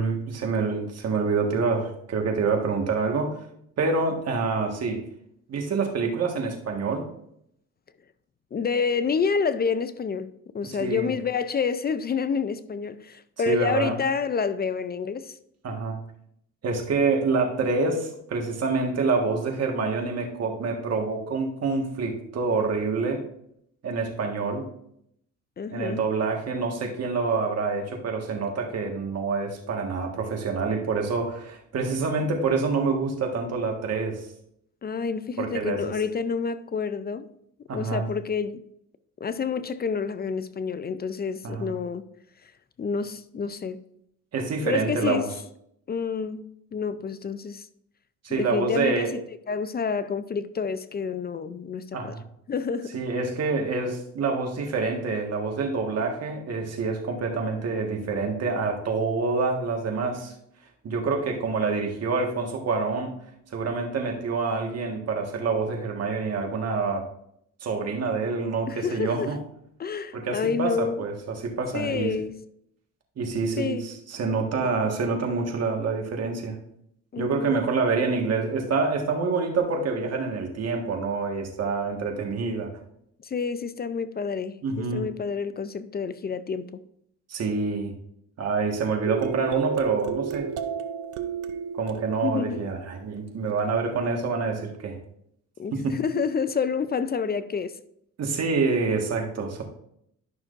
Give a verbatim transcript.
Mm, Se me, se me olvidó, te iba- creo que te iba a preguntar algo, pero ah, sí, ¿viste las películas en español? De niña las veía en español, o sea, yo mis Sí, V H S eran en español, sí, pero ya ¿verdad? ahorita las veo en inglés. Ajá. Es que la tres precisamente la voz de Hermione me, co- me provoca un conflicto horrible en español. En el Ajá. doblaje, no sé quién lo habrá hecho, pero se nota que no es para nada profesional y por eso, precisamente por eso no me gusta tanto la tres Ay, no, porque fíjate que les no, ahorita es... no me acuerdo, o sea, Ajá, porque hace mucho que no la veo en español, entonces ajá. no, no, s- no sé. Es Pero es que diferente la sí, s- voz. mm, no, pues entonces Sí, la voz definitivamente si de... te causa conflicto es que no, no está padre. Ajá. Sí, es que es la voz diferente. La voz del doblaje eh, sí es completamente diferente a todas las demás. Yo creo que como la dirigió Alfonso Cuarón, seguramente metió a alguien para hacer la voz de Hermione, alguna sobrina de él, no qué sé yo. Porque así Ay, pasa, no. pues, así pasa. Y, Sí, y sí, sí, sí. se nota, se nota mucho la, la diferencia. Yo creo que mejor Ujú. la vería en inglés. Está, está muy bonita porque viajan en el tiempo, ¿no? Y está entretenida. Sí, sí está muy padre. Sí está muy Ujú. padre el concepto del giratiempo. Sí. Ay, se me olvidó comprar uno, pero no sé. Como que no, dije, ay, me van a ver con eso, van a decir que. Solo un fan sabría qué es. Sí, exacto. so-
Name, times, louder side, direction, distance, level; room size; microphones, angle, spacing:
voice 1, 0.0-3.4 3.8-5.1 5.5-7.0 10.6-11.1 13.5-14.0 15.6-16.0 16.6-23.2 23.8-24.7 25.7-34.3 35.4-35.9 37.7-38.1 41.4-41.7 44.3-45.3 48.2-49.1 51.9-52.2 52.9-60.3 60.8-63.1 63.5-67.0 67.6-69.3 70.1-72.2 73.2-76.6 77.2-82.7 84.6-85.1 87.3-87.9 88.4-90.5 91.7-95.0 95.7-96.0 98.2-99.6, right 4 dB, 55° right, 1.7 m, -27 dB
voice 2, 8.5-10.3 10.5-15.4 25.6-26.0 34.8-37.3 37.7-38.6 39.2-42.0 42.8-43.8 44.6-45.3 45.9-46.4 46.7-47.7 48.3-49.2 49.5-52.1 52.5-53.0 68.7-69.3 69.8-71.0 71.7-72.3 73.6-73.9 77.1-77.6 83.2-86.8 92.2-92.6 95.6-97.8, left 5 dB, 30° left, 0.5 m, -28 dB
sound 1, 89.0-93.5, right 7 dB, 90° right, 0.7 m, -32 dB
11.5 x 6.0 x 2.6 m
cardioid pair, 90°, 30 cm